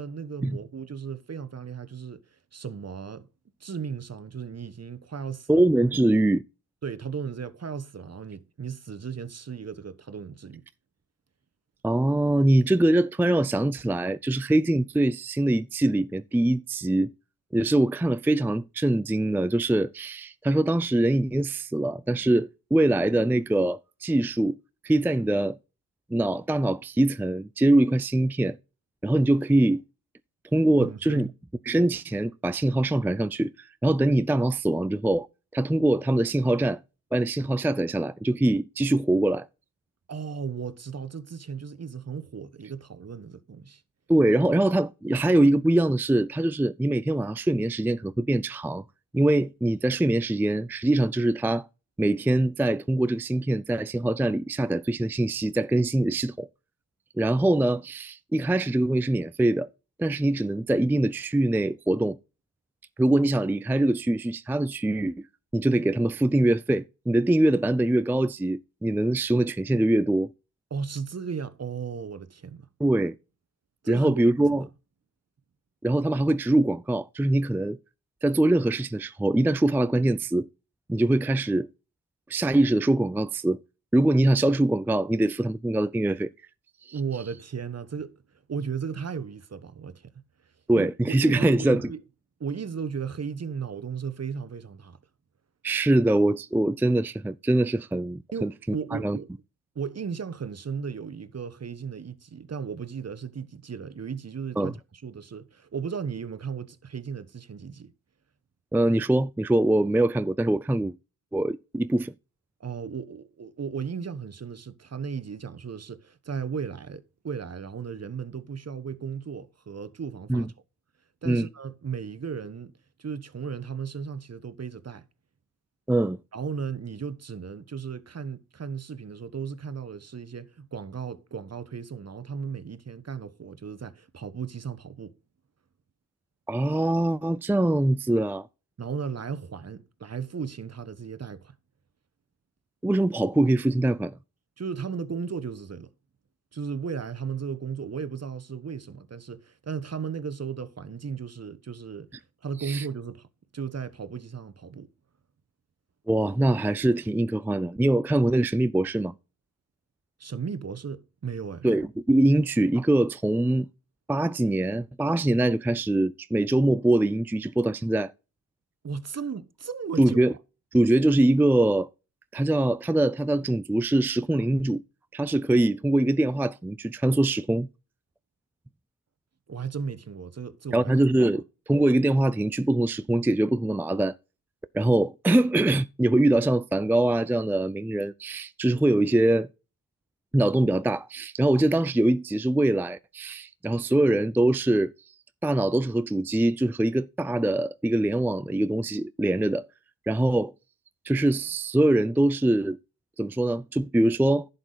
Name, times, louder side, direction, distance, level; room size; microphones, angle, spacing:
voice 1, 0.0-2.2 2.5-3.3 3.6-5.7 6.8-10.6 30.8-31.3 40.1-43.8 70.7-72.7 73.8-74.2 86.9-88.1 88.5-90.1 90.7-92.0 92.4-95.0 98.3-99.3 99.7-107.9 112.6-120.5 121.2-122.7 123.0-125.0 126.3-135.1 138.8-141.5 144.6-145.9 146.5-152.1 152.4-153.3 153.5-154.9 160.2-161.7 168.8-170.3 179.5-180.9 181.3-181.4, right 6 dB, 45° right, 1.1 m, -35 dB
voice 2, 5.5-6.4 11.8-17.1 17.5-24.6 24.8-25.6 26.1-28.6 29.0-29.8 30.5-31.3 31.6-35.3 35.5-36.8 37.1-39.5 44.1-48.8 49.1-51.7 52.0-56.5 57.2-59.7 60.0-62.2 63.0-65.2 65.5-70.3 72.8-73.2 73.9-74.7 75.8-77.8 78.2-80.5 80.9-81.7 82.3-83.6 83.9-86.3 86.8-87.0 90.7-91.8 95.6-98.5 98.9-99.2 104.6-104.7 108.7-110.9 111.3-112.1 120.3-120.5 121.3-121.5 125.9-126.2 136.5-138.5 142.8-144.1 152.6-152.9 156.1-159.1 161.6-163.7 164.1-168.1 170.0-170.3 170.7-171.9 172.3-174.8 175.1-177.7 180.7-181.4 181.7-184.1 184.7-189.5 190.3-194.9 195.4-199.6 200.1-200.5 201.1-202.8 203.2-204.5, right 1 dB, 5° right, 0.4 m, -23 dB
11.0 x 6.9 x 4.0 m
cardioid pair, 50°, 36 cm